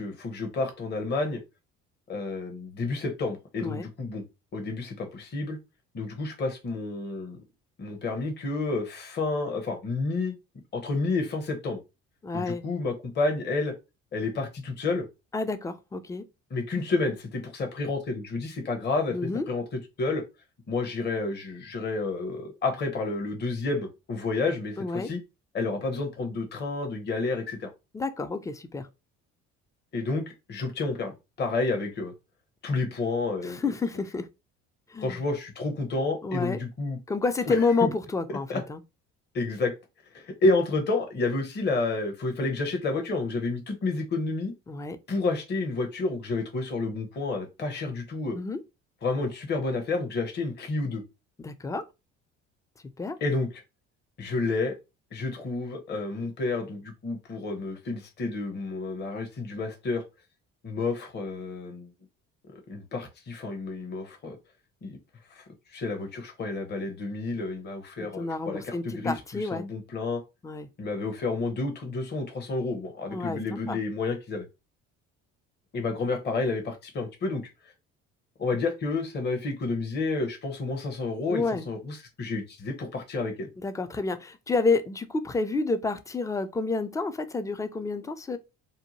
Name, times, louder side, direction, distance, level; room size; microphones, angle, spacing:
voice 1, 0.0-1.4 2.1-4.2 4.5-5.6 5.9-7.4 7.8-10.3 10.7-11.8 12.3-13.7 14.1-15.1 16.5-20.2 20.7-25.2 25.5-27.7 29.9-32.1 32.6-33.6 35.0-37.0 37.5-37.9 38.5-38.6 39.3-39.7 40.1-44.5 45.1-48.4 49.0-51.0 53.2-53.6 54.2-54.8 55.1-60.0 60.6-61.9 62.5-64.4 64.8-65.0 65.3-65.4 65.7-70.2 70.8-74.4 75.7-77.4 78.4-83.5, left 3 dB, 35° left, 0.7 m, -30 dB
voice 2, 12.2-12.6 15.3-16.2 19.1-19.5 24.8-25.1 27.9-28.9 33.4-34.3 34.9-35.2 36.2-36.6 37.1-38.8 44.7-45.0 48.3-48.6 51.4-51.8 53.0-53.2 68.0-69.7 70.4-70.7 73.1-73.8 81.3-81.7 83.6-88.4, left 3 dB, 10° left, 0.3 m, -29 dB
2.7 x 2.1 x 2.8 m
supercardioid pair, 75°, 31 cm